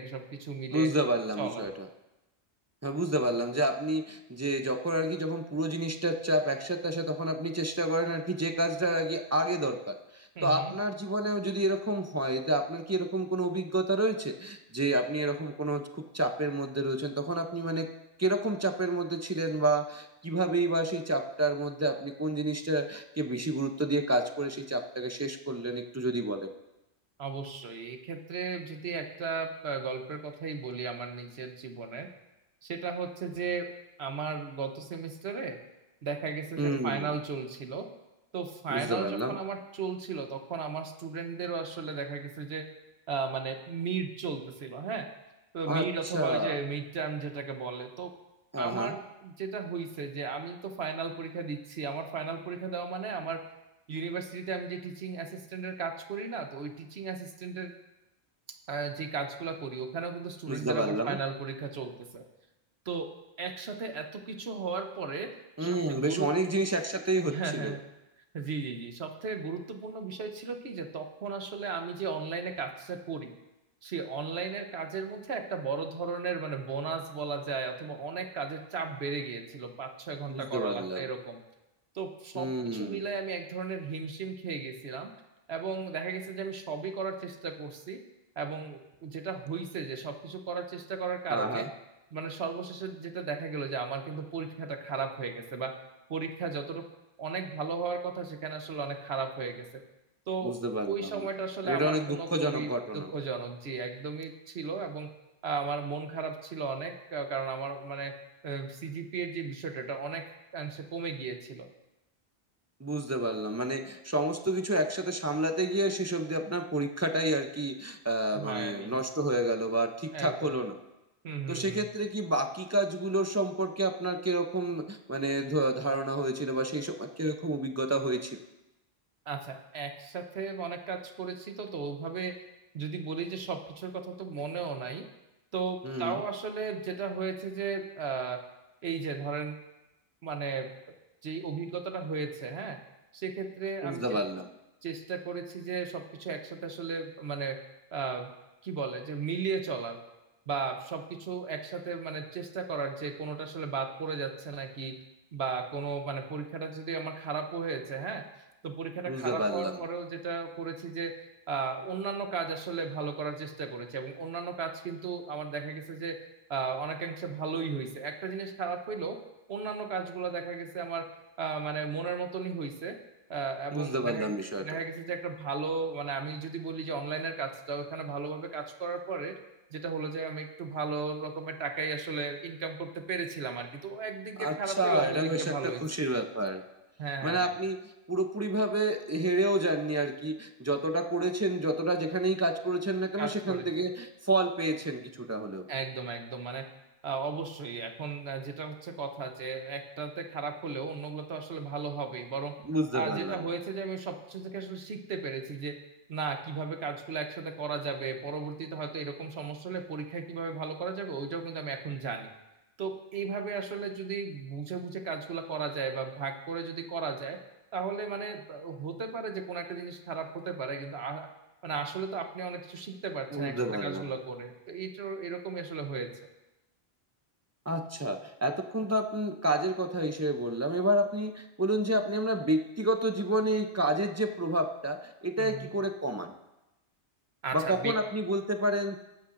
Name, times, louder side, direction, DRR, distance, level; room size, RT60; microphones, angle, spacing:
voice 1, 0.0-0.9 1.4-1.7 10.4-10.8 27.2-32.1 32.6-33.7 34.0-35.6 36.0-37.9 38.3-42.7 43.1-45.1 45.5-48.1 48.6-53.4 53.9-57.7 58.7-62.2 62.9-63.1 63.4-65.3 65.6-66.3 67.2-67.8 68.3-73.3 73.8-81.4 81.9-85.1 85.5-88.0 88.4-91.6 92.1-95.7 96.1-96.8 97.2-99.7 100.3-100.6 100.9-105.1 105.4-108.1 108.4-111.7 118.3-118.9 120.1-120.3 121.2-121.9 129.3-132.3 132.7-135.0 135.5-138.4 138.8-139.6 140.2-140.7 141.2-142.8 143.1-144.2 144.8-147.6 147.9-148.3 148.6-150.0 150.5-154.9 155.3-158.2 158.6-166.2 166.5-169.2 169.5-171.1 171.4-173.0 173.3-174.3 174.6-179.3 179.7-185.8 187.0-187.5 193.2-193.7 195.7-196.6 197.0-202.5 202.9-205.7 206.1-212.3 212.8-217.4 217.7-221.3 221.6-226.1 235.4-235.7 237.4-237.9, right 5 dB, 75° right, 6 dB, 1.3 m, -35 dB
voice 2, 0.7-1.9 2.8-17.9 18.2-26.5 36.6-37.1 38.7-39.4 45.7-45.9 46.1-46.6 48.5-48.9 60.5-61.2 65.6-67.8 80.3-81.0 82.3-83.0 91.3-91.7 100.4-101.3 101.6-103.1 112.8-120.7 121.5-128.3 135.8-136.2 143.8-144.5 159.1-159.7 173.7-174.8 184.4-186.6 187.2-187.8 188.1-195.7 202.7-203.4 223.3-224.1 227.7-236.3 237.5-239.0, right 1 dB, 20° right, 6 dB, 0.5 m, -29 dB
20.0 x 8.4 x 2.6 m, 0.97 s
omnidirectional pair, 1.1 m